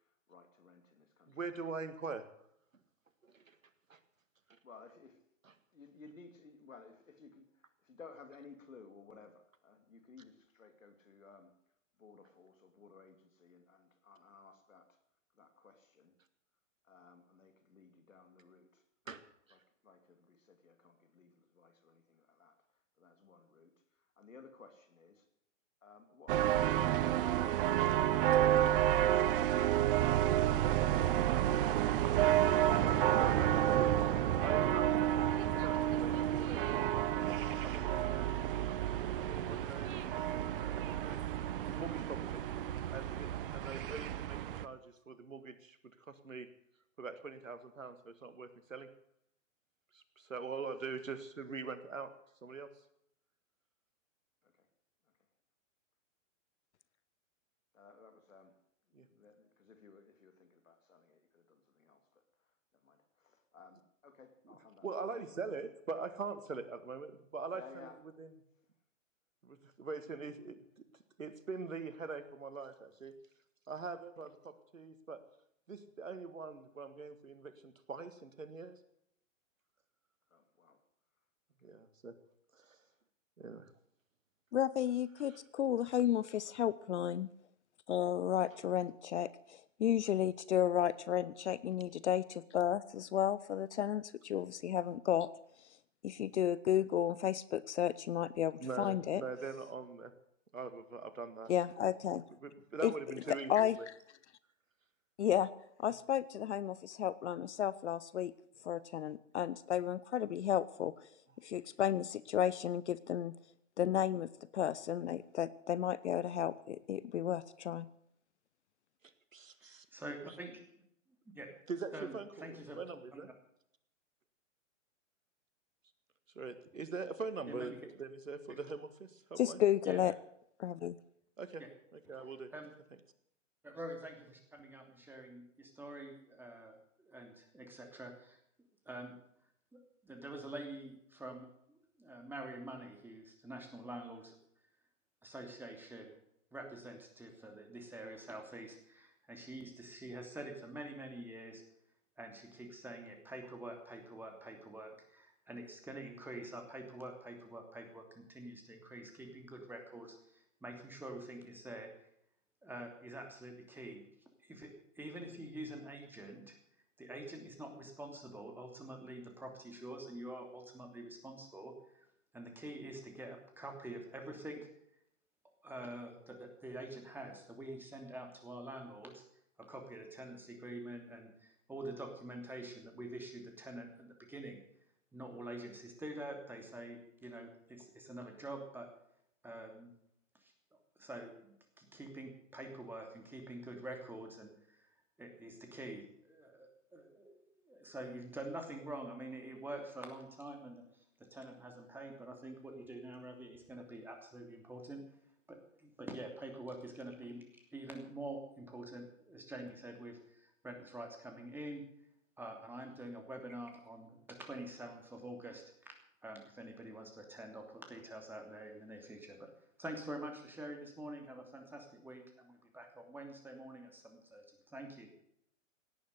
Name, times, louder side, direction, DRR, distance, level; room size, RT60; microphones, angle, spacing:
voice 1, 0.3-1.4 4.6-5.2 5.7-7.4 7.9-11.5 12.0-14.9 15.4-16.1 16.9-18.7 19.8-21.3 21.5-22.5 23.0-23.7 24.2-25.2 25.8-28.2 57.7-58.5 59.1-62.0 62.8-63.0 63.5-64.8 67.5-68.0 80.3-80.8, left 5 dB, 80° left, 8 dB, 2.7 m, -58 dB
voice 2, 1.3-2.3 3.2-3.6 3.9-4.0 5.4-5.6 19.1-19.2 19.5-19.6 27.7-27.9 28.6-28.9 29.5-29.8 33.2-34.9 35.2-37.3 37.6-38.4 39.1-40.3 40.6-42.4 42.9-46.5 47.0-48.9 49.9-52.1 52.4-52.7 58.9-59.1 64.4-68.4 69.4-70.9 71.2-73.1 73.7-75.2 75.7-78.8 81.6-82.1 82.5-82.8 83.4-83.7 85.2-85.4 98.6-100.1 100.5-101.5 102.4-103.9 119.0-119.9 120.2-120.4 121.7-123.3 126.4-129.6 131.4-131.6 131.9-132.5, right 4 dB, 90° right, 11 dB, 1.9 m, -44 dB
sound 1, 26.3-44.7, right 12 dB, 45° right, 0.9 m, -30 dB
voice 3, 84.5-87.3 87.9-95.3 96.0-99.2 101.5-102.2 102.8-102.9 103.5-103.8 105.2-105.5 105.8-108.3 108.6-110.9 111.4-113.3 113.8-117.9 129.4-130.1 130.6-131.0, left 11 dB, 60° left, 18 dB, 0.8 m, -33 dB
voice 4, 119.6-120.6 121.3-121.5 121.9-122.8 123.1-123.2 127.5-127.8 129.8-130.0 132.1-132.7 133.6-136.8 137.1-138.4 138.9-139.2 139.7-144.3 145.2-146.1 146.5-151.6 152.2-161.9 162.6-164.1 164.4-166.6 167.0-172.1 172.3-174.7 175.6-179.2 179.6-184.6 185.1-188.9 189.4-189.9 190.4-190.5 191.0-205.0 205.5-207.4 207.7-211.8 212.4-219.5 219.8-225.1, right 1 dB, 5° right, 3 dB, 3.0 m, -47 dB
17.5 x 9.4 x 8.2 m, 0.72 s
hypercardioid pair, 125°, 38 cm